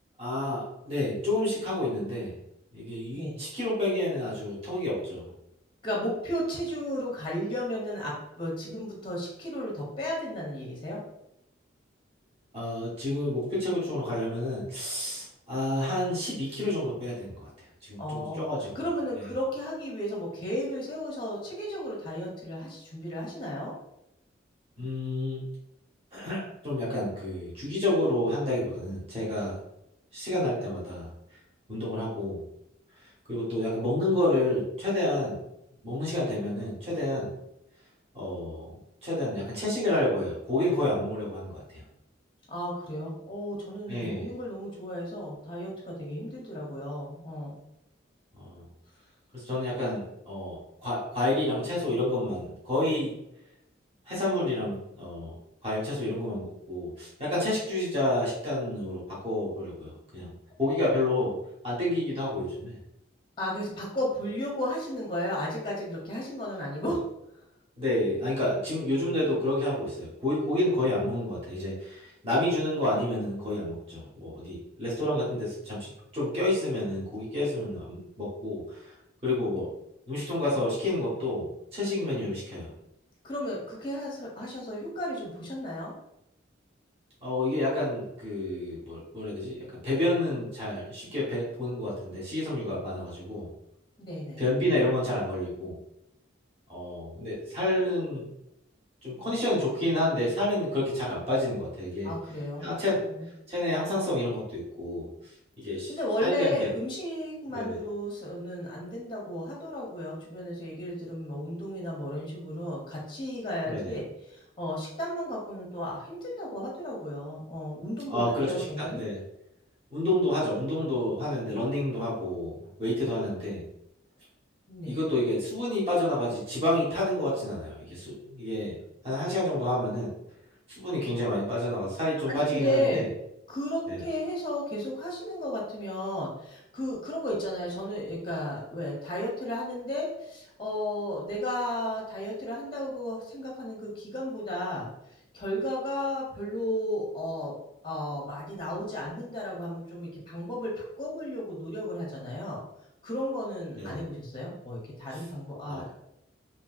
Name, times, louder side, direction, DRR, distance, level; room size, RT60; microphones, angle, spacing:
voice 1, 0.2-2.3 2.7-5.3 12.5-17.5 17.8-18.7 19.2-19.3 24.8-25.4 26.1-29.5 30.1-31.1 31.7-32.4 33.3-35.4 35.8-37.3 38.1-38.7 39.0-41.8 43.9-44.3 48.3-48.6 49.3-53.1 54.1-55.3 55.6-60.3 60.6-61.3 61.6-62.8 67.8-75.9 76.1-78.9 79.2-79.7 80.1-82.7 87.2-93.5 94.4-95.7 96.7-98.3 99.0-102.1 102.6-103.0 103.5-105.0 105.6-105.9 106.2-106.7 107.5-107.8 113.7-113.9 118.1-119.2 119.9-123.6 124.8-128.8 129.0-130.1 130.8-133.1 133.9-134.0 153.7-154.0 155.6-155.9, left 1 dB, 30° right, -7 dB, 1.0 m, -29 dB
voice 2, 5.8-11.0 18.0-18.4 18.7-23.7 42.5-47.6 63.4-67.0 83.2-85.9 94.0-94.4 102.0-102.7 102.9-103.3 105.9-119.0 124.7-125.0 132.3-133.1 133.5-144.9 145.3-147.5 147.8-152.6 153.0-155.9, equal, 25° left, -3 dB, 0.6 m, -33 dB
2.8 x 2.6 x 2.4 m, 0.81 s
head